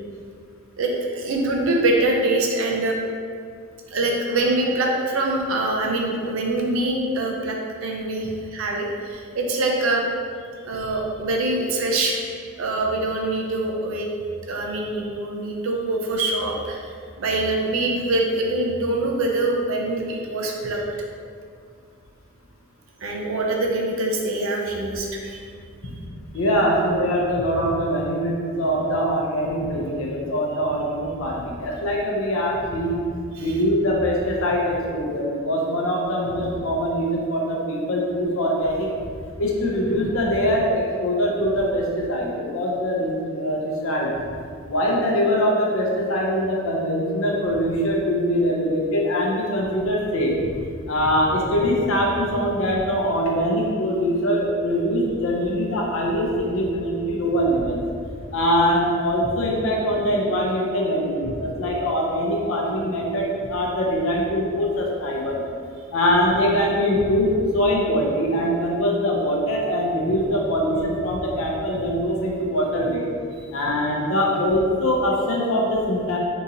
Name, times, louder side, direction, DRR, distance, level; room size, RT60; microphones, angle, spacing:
voice 1, 0.8-3.0 3.9-10.0 10.6-12.2 12.6-14.1 14.5-16.8 17.2-20.8 23.0-25.5 33.3-33.5 73.4-73.6, right 2 dB, 65° right, 0 dB, 0.5 m, -24 dB
voice 2, 26.3-33.1 33.4-38.9 39.4-44.1 44.7-50.3 50.9-57.8 58.3-65.4 65.9-73.0 73.5-76.2, equal, 65° left, -2 dB, 0.6 m, -23 dB
3.8 x 2.9 x 2.7 m, 2.2 s
head